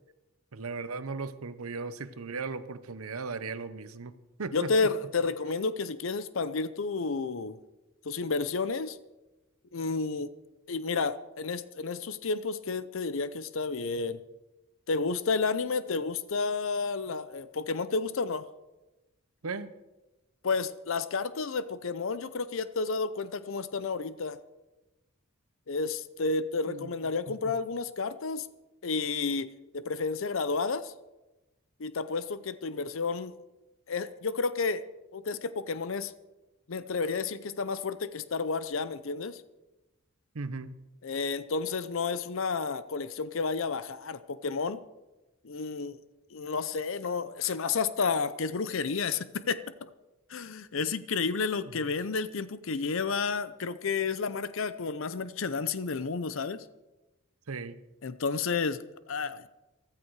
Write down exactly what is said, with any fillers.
Pues la verdad no los culpo. Yo si tuviera la oportunidad haría lo mismo. Yo te, te recomiendo que si quieres expandir tu, tus inversiones, mm, y mira, en, est- en estos tiempos, ¿qué te diría que está bien? ¿Te gusta el anime? ¿Te gusta la, eh, Pokémon? ¿Te gusta o no? Sí, Pues las cartas de Pokémon, yo creo que ya te has dado cuenta cómo están ahorita. Este, te recomendaría comprar algunas cartas y de preferencia graduadas. Y te apuesto que tu inversión, es- yo creo que, es que Pokémon es, me atrevería a decir que está más fuerte que Star Wars ya, ¿me entiendes? ujú, Eh, entonces no es una colección que vaya a bajar. Pokémon, mm, no sé, no, se me hace hasta que es brujería ese. Es increíble lo que vende, el tiempo que lleva. Creo que es la marca con más merchandising del mundo, ¿sabes? sí. Entonces, ah,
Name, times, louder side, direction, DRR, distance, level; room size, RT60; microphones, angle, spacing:
voice 1, 0.5-4.1 4.4-4.7 19.4-19.7 26.7-26.9 40.3-40.7 57.5-57.8, right 4 dB, 85° right, 13 dB, 0.9 m, -37 dB
voice 2, 4.5-7.6 8.0-9.0 9.7-10.3 10.7-14.2 14.9-18.5 20.4-24.4 25.7-28.5 28.8-30.9 31.8-33.3 33.9-34.8 35.1-36.1 36.7-39.4 41.0-44.8 45.4-46.0 46.3-49.6 50.3-56.6 58.0-59.5, left 4 dB, 65° left, 14 dB, 0.6 m, -31 dB
15.0 x 13.5 x 4.8 m, 1.0 s
head